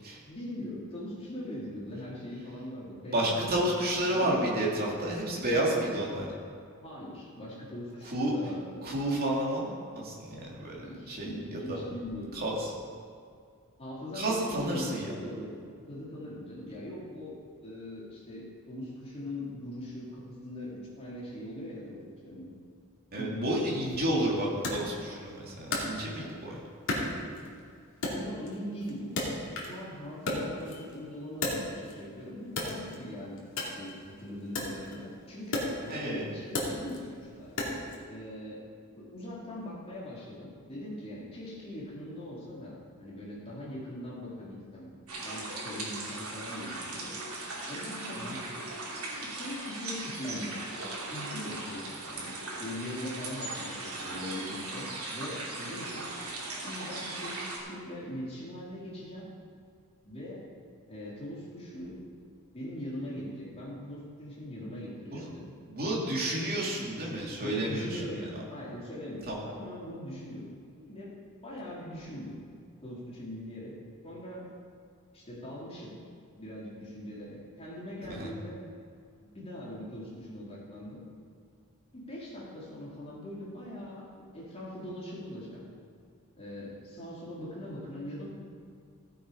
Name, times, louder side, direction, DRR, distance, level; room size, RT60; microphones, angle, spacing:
voice 1, 0.3-3.7 4.0-5.0 6.8-8.9 10.8-12.4 13.8-22.5 23.2-23.7 26.2-26.3 27.4-27.6 28.1-33.4 33.7-37.5 38.1-38.6 38.9-44.9 45.2-47.1 47.6-48.4 49.1-50.5 51.1-52.3 52.6-56.1 56.6-59.3 60.0-60.4 60.9-62.0 62.5-65.5 67.4-71.1 71.4-72.4 72.8-73.8 74.0-74.5 75.1-76.0 76.4-78.6 79.2-81.0 81.9-85.7 86.4-88.3, left 1 dB, 25° left, -6 dB, 3.5 m, -41 dB
voice 2, 3.1-6.3 8.0-8.3 8.8-11.8 12.3-12.7 14.1-15.1 23.1-26.6 35.9-36.3 48.1-48.4 65.1-65.3 65.7-68.0 68.3-68.4 69.3-69.4 78.1-78.3, right 1 dB, 45° right, -4 dB, 2.7 m, -31 dB
Wood, 24.6-26.4 26.9-27.6 28.0-29.8 30.1-32.1 32.5-38.0, left 2 dB, 60° left, 2.5 m, -35 dB
sound 1, 45.1-57.6, right 2 dB, 75° right, 3.0 m, -39 dB
16.0 x 7.2 x 5.1 m, 2.3 s
head